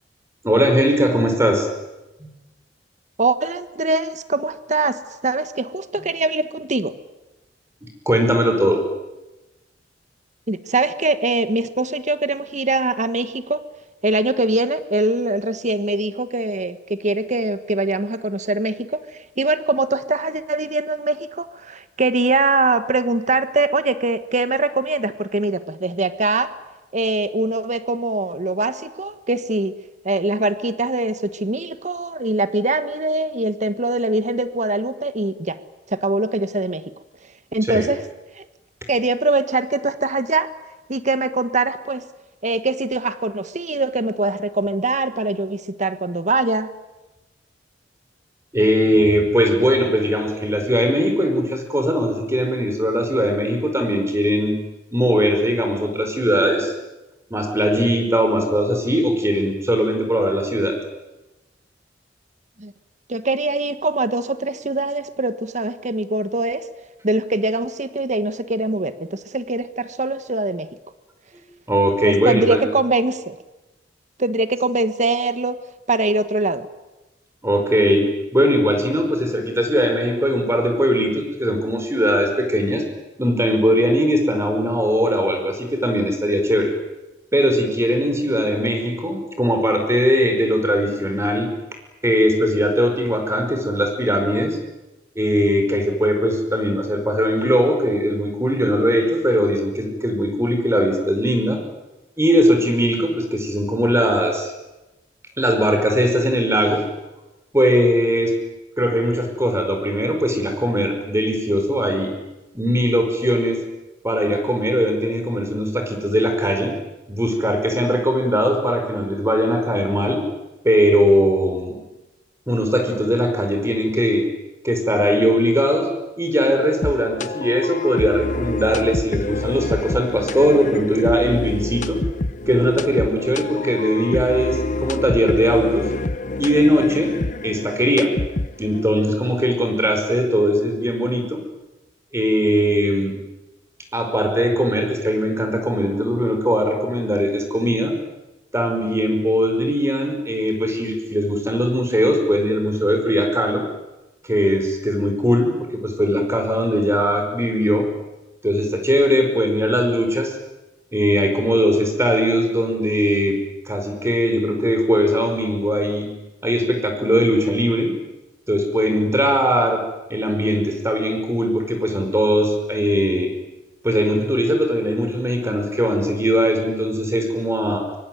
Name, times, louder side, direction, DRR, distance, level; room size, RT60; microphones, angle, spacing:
voice 1, 0.4-1.7 2.2-2.3 8.1-8.9 37.7-37.9 48.5-54.5 54.9-56.7 57.3-60.8 71.7-72.6 77.4-82.8 83.2-86.7 87.3-91.5 92.0-94.6 95.2-101.6 102.2-104.5 105.4-106.9 107.5-108.3 108.8-112.1 112.5-113.6 114.0-116.7 117.1-120.2 120.6-121.8 122.5-124.3 124.6-125.9 126.2-132.0 132.5-135.9 136.4-137.1 137.4-138.1 138.6-141.4 142.1-143.2 143.9-147.9 148.5-153.6 154.3-157.9 158.4-160.4 160.9-163.4 163.7-166.1 166.4-167.9 168.5-169.8 170.1-173.3 173.8-177.9, equal, 15° right, 5 dB, 5.2 m, -20 dB
voice 2, 3.2-6.9 10.5-13.6 14.0-26.5 26.9-29.7 30.0-35.6 35.9-36.9 37.5-38.0 38.4-38.5 38.9-40.5 40.9-42.0 42.4-46.7 62.6-62.7 63.1-66.6 67.0-70.7 72.0-73.4 74.2-75.6 75.9-76.7, right 2 dB, 40° right, 12 dB, 1.3 m, -22 dB
Crossed Path a lo-fi instrumental hip hop track, 126.6-138.9, left 2 dB, 45° left, 0.9 m, -27 dB
24.0 x 24.0 x 9.3 m, 1.0 s
head